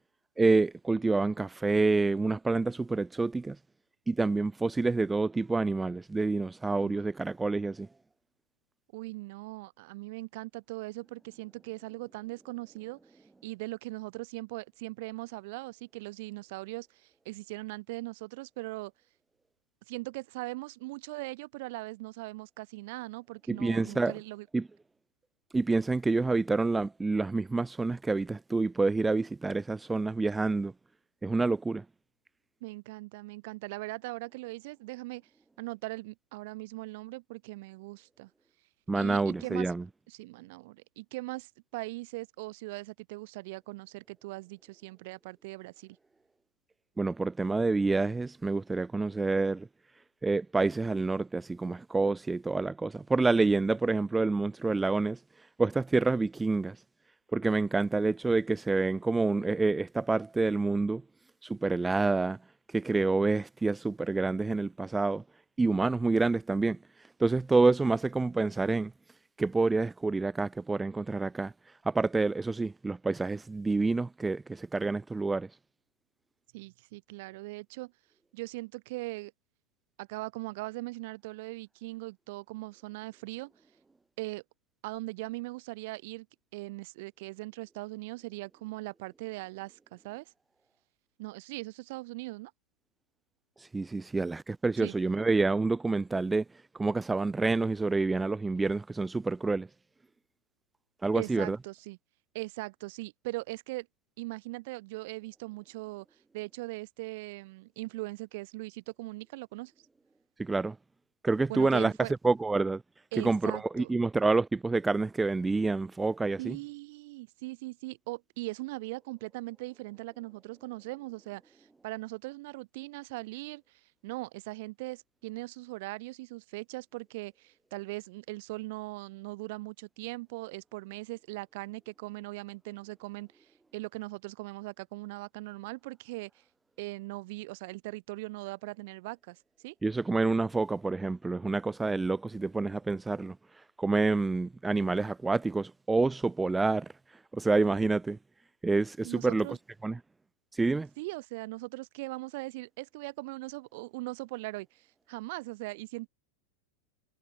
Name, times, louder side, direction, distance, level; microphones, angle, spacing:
voice 1, 0.4-3.6 4.1-7.9 23.5-24.1 24.5-24.7 25.5-30.7 31.2-31.8 38.9-39.8 47.0-49.7 50.2-55.2 55.6-56.8 57.3-61.0 61.4-62.4 62.7-65.2 65.6-66.8 67.2-68.9 69.4-71.5 71.9-75.5 93.6-96.4 96.7-99.7 101.0-101.6 110.4-110.8 111.2-111.9 112.2-112.8 113.2-116.6 139.8-143.4 143.8-146.9 147.3-148.2 148.6-149.5 149.8-150.0 150.5-150.9, right 3 dB, 10° right, 0.3 m, -28 dB
voice 2, 8.9-13.0 13.4-18.9 19.9-24.5 32.6-35.3 35.6-38.3 39.0-39.7 40.1-46.0 76.5-77.9 78.3-79.3 80.0-83.5 84.2-84.4 84.8-86.3 86.5-90.2 91.2-92.5 94.8-94.9 101.1-102.0 102.3-103.9 104.2-106.1 106.3-109.7 111.5-112.1 113.1-113.9 116.4-133.3 133.7-136.3 136.8-139.4 139.6-139.7 149.0-149.6 151.0-156.1, right 22 dB, 50° right, 0.6 m, -40 dB
figure-of-eight pair, 90°, 0 cm